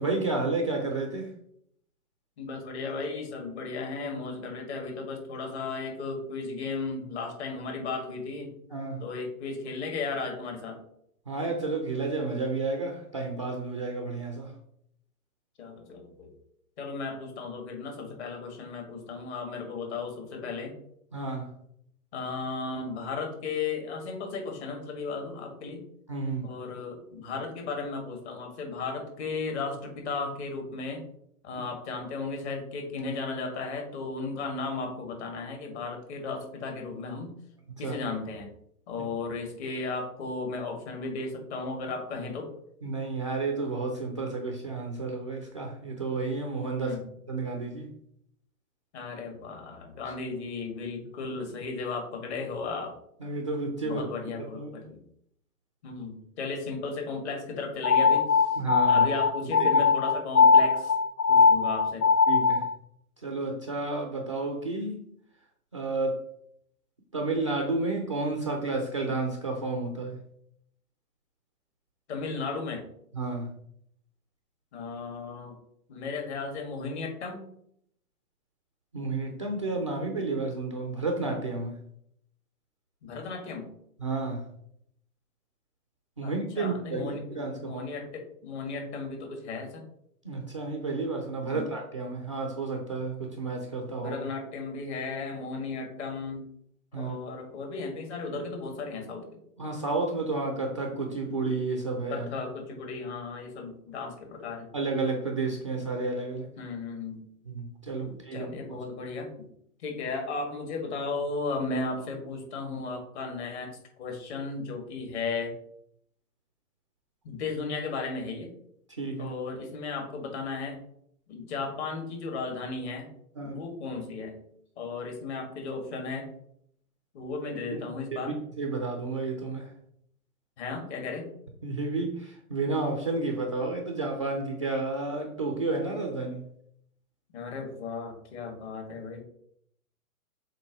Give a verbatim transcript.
भाई क्या हाल है, क्या कर रहे थे? बस बढ़िया भाई, सब बढ़िया हैं। मौज कर रहे थे अभी तो। बस थोड़ा सा एक क्विज गेम, लास्ट टाइम हमारी बात हुई थी हाँ। तो एक क्विज खेल लेंगे यार आज तुम्हारे साथ। हाँ यार, चलो खेला जाए, मजा भी आएगा, टाइम पास भी हो जाएगा बढ़िया सा। चलो चलो कोई चलो मैं पूछता हूँ तो फिर ना, सबसे पहला क्वेश्चन मैं पूछता हूँ। आप मेरे को बताओ सबसे पहले। हाँ। अ, भारत के सिंपल सा क्वेश्चन है, मतलब ये बात हो आपके लिए। हम्म। और भारत के बारे में मैं पूछता हूँ आपसे। भारत के राष्ट्रपिता के रूप में अ, आप जानते होंगे शायद कि किन्हें जाना जाता है, तो उनका नाम आपको बताना है कि भारत के राष्ट्रपिता के रूप में हम अच्छा। किसे जानते हैं। और इसके आपको मैं ऑप्शन भी दे सकता हूँ अगर आप कहें तो। नहीं यार, ये तो बहुत सिंपल सा क्वेश्चन आंसर होगा इसका। ये तो वही है, मोहनदास हम्म करमचंद गांधी जी। अरे वाह, गांधी जी बिल्कुल सही जवाब पकड़े हो आप। अब ये तो बच्चे में बहुत बढ़िया बहुत बढ़िया। हम्म चलिए, सिंपल से कॉम्प्लेक्स की तरफ चलेंगे अभी। हाँ। अभी आप पूछिए, फिर मैं थोड़ा सा कॉम्प्लेक्स पूछूंगा आपसे। ठीक है। चलो अच्छा, बताओ कि अ, तमिलनाडु में कौन सा क्लासिकल डांस का फॉर्म होता है? तमिलनाडु में हाँ। अ, मेरे ख्याल से मोहिनीअट्टम। मोहिनीअट्टम तो यार नाम ही पहली बार सुन रहा हूँ, भरतनाट्यम है। भरतनाट्यम। हाँ। अच्छा, मोहिनीअट्टम नहीं, क्या मोहिनी डांस का फॉर्म? मोहिनीअट्टम मोहिनीअट्टम भी तो कुछ है ऐसा। अच्छा, नहीं पहली बार सुना, हम्म भरतनाट्यम है। हाँ, हो सकता है कुछ मैच करता हो। भरतनाट्यम भी है, मोहिनीअट्टम। हाँ। और और भी हैं कई सारे, उधर के तो बहुत सारे हैं साउथ के। हाँ, साउथ में तो हाँ कथक कुचिपुड़ी ये सब है यार। कथक कुचिपुड़ी, हाँ, ये सब डांस के प्रकार हैं। अलग अलग प्रदेश के हैं सारे, अलग अलग। हम्म हम्म हम्म। चलो ठीक है, चलिए बहुत पूछो। बढ़िया। ठीक है, आप मुझे बताओ। अब मैं आपसे पूछता हूँ आपका नेक्स्ट क्वेश्चन, जो कि है देश दुनिया के बारे में है ये। ठीक है। और इसमें आपको बताना है जापान की जो राजधानी है हाँ। वो कौन सी है। और इसमें आपके जो ऑप्शन है वो मैं दे देता हूँ इस ये भी बार। ये बता दूंगा ये तो मैं। है, आप क्या कह रहे। ये भी बिना ऑप्शन के पता होगा, ये तो जापान की क्या, टोक्यो है ना राजधानी? अरे वाह, क्या बात है भाई।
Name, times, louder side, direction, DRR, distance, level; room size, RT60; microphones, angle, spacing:
voice 1, 0.0-1.4 8.7-9.0 11.3-14.6 21.1-21.5 26.1-26.6 37.8-38.0 42.8-47.0 47.3-47.9 50.1-50.2 53.2-54.0 54.6-54.9 58.6-59.0 59.4-59.8 62.3-62.7 63.2-65.0 65.7-66.2 67.1-70.2 73.1-73.5 78.9-81.8 84.0-84.5 86.2-87.8 90.2-94.2 96.9-97.2 99.6-102.3 104.7-106.5 107.5-108.8 118.9-119.4 123.3-123.6 127.7-127.8 128.1-128.2 128.6-129.7 131.6-136.5, right 3 dB, 25° right, 2 dB, 0.3 m, -31 dB
voice 2, 2.4-8.5 9.0-10.8 15.6-16.3 16.8-20.7 22.1-25.9 26.4-31.0 31.4-37.3 37.8-38.5 38.9-42.5 46.8-47.0 48.9-52.9 53.8-55.0 55.8-58.6 58.9-60.9 61.3-62.1 72.1-72.8 74.7-75.6 75.9-77.4 83.0-83.7 86.2-87.2 87.6-89.8 91.5-91.7 94.0-96.5 96.9-99.2 102.1-104.7 106.6-107.2 108.3-109.5 109.8-115.5 117.2-118.5 119.2-120.8 121.3-123.1 123.4-124.4 124.8-126.3 127.1-128.4 130.6-131.3 137.3-139.2, left 4 dB, 50° left, 2 dB, 2.0 m, -35 dB
sound 1, 57.8-62.7, left 5 dB, 85° left, 0.9 m, -21 dB
7.3 x 2.6 x 5.1 m, 0.70 s
hypercardioid pair, 135°, 45 cm